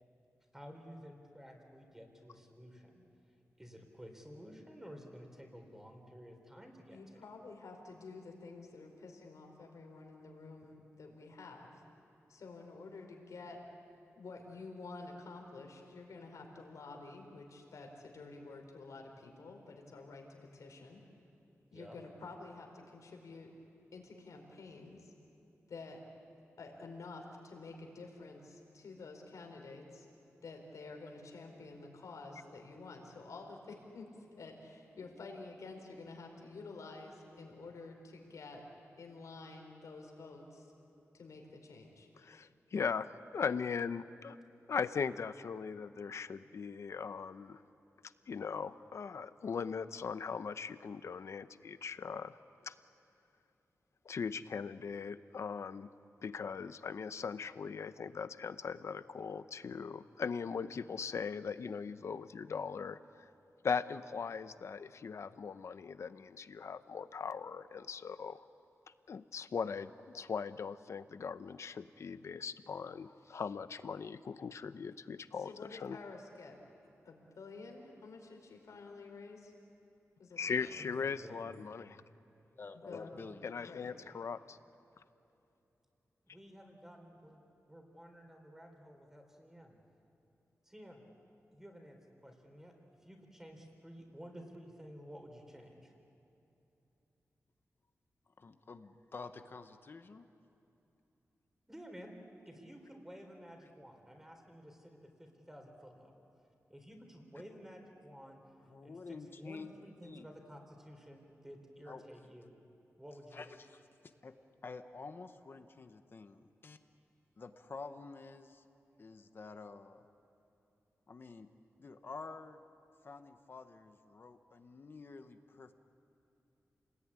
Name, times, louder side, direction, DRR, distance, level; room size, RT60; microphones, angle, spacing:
voice 1, 0.5-3.0 3.6-7.2 21.7-22.0 80.8-81.5 86.2-89.8 90.6-91.0 91.5-92.0 92.2-92.7 93.0-95.9 101.7-102.1 102.5-106.1 106.4-108.4 108.8-112.6 113.0-113.5, equal, 10° right, 3 dB, 3.6 m, -53 dB
voice 2, 6.9-11.7 12.3-13.6 14.2-21.0 21.7-23.5 23.9-25.1 25.7-26.0 26.6-30.1 30.4-38.6 39.0-40.7 41.1-42.1 75.4-76.6 77.0-79.5 80.2-80.9 82.9-83.2 83.6-83.9, left 3 dB, 90° left, 2 dB, 4.6 m, -50 dB
voice 3, 42.2-44.4 44.7-47.6 48.3-52.4 52.6-52.7 54.0-55.9 56.2-63.3 63.6-68.4 69.1-76.0 80.4-82.0 83.4-84.6, left 6 dB, 60° left, 13 dB, 0.8 m, -39 dB
voice 4, 82.6-83.6 98.4-100.3 108.7-109.7 110.0-110.3 111.9-112.0 113.3-114.3 114.6-116.8 117.4-118.6 119.0-120.0 121.1-121.5 121.8-122.6 123.0-125.7, left 4 dB, 45° left, 8 dB, 1.0 m, -49 dB
29.5 x 20.0 x 9.7 m, 2.9 s
wide cardioid pair, 175°, 5 cm